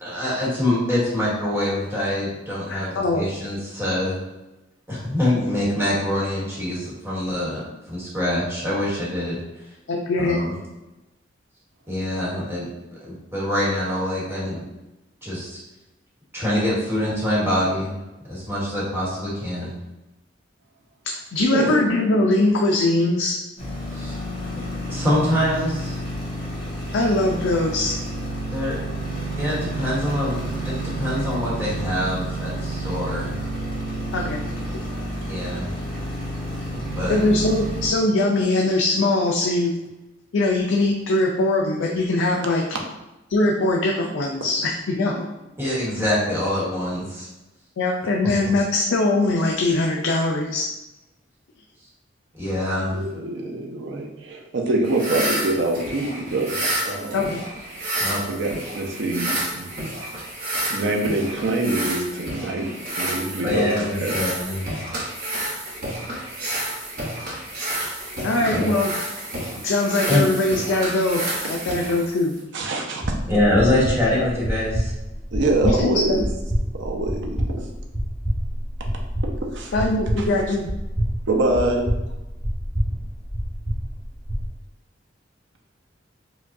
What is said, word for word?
Uh, it's m it's microwaved, I don't have the Oh. patience to make macaroni and cheese from the from scratch, I wish I did. I get it. Um, yeah, and, uh, but right now, like, I'm just trying to get food into my body as much as I possibly can. Do you ever do the lean cuisines? Sometimes. I love those. There yeah, it depends on the it depends on what they have at the store. Okay. Yeah. And But they're so so yummy, and they're small, so you you know, you can eat three or four of them, but you can have, like, three or four different ones, you know? Yeah, exactly, all at once. Yep, and then that's still only, like, eight hundred calories. Yeah. Right. I think I'm gonna probably get off too, because, um, Okay. I forgot, let's see, name and claim is tonight. and we But don't yeah, have- um, Alright, well, sounds like everybody's gotta go. I gotta go too. yeah, it was nice chatting with you guys. Yeah, always, always. Bye, Mister Jackson. Bye-bye.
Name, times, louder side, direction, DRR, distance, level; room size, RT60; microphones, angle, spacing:
voice 1, 0.0-4.2 4.9-9.4 10.2-10.5 11.9-12.7 13.0-14.6 15.2-15.5 16.3-17.9 18.3-19.7 23.9-24.1 24.9-26.0 28.5-28.8 29.4-33.3 35.2-35.7 36.9-37.2 45.6-47.3 52.4-53.0 58.0-58.2 63.4-64.8 68.5-68.7 70.1-70.2 73.3-74.9, left 1 dB, 15° right, -8 dB, 1.2 m, -24 dB
voice 2, 2.7-3.2 9.9-10.4 21.0-23.4 26.9-27.9 34.1-34.4 37.1-39.7 40.3-42.6 43.3-45.2 47.8-50.7 57.1-57.4 68.2-68.9 69.6-72.3 75.6-76.3 79.7-80.7, left 2 dB, 75° left, 0 dB, 0.4 m, -21 dB
voice 3, 21.4-21.8 52.9-57.2 58.2-59.7 60.7-63.7 64.0-64.2 68.4-68.7 72.5-73.0 75.3-76.2 76.7-77.6 79.5-79.7 80.2-80.3 81.3-81.9, right 2 dB, 70° right, 1 dB, 0.6 m, -25 dB
sound 1, 23.6-37.9, right 1 dB, 50° left, 1.3 m, -30 dB
sound 2, 54.8-72.4, right 1 dB, 50° right, 1.0 m, -30 dB
sound 3, 73.0-84.5, equal, 20° left, 1.3 m, -27 dB
4.9 x 2.2 x 2.6 m, 1.0 s
head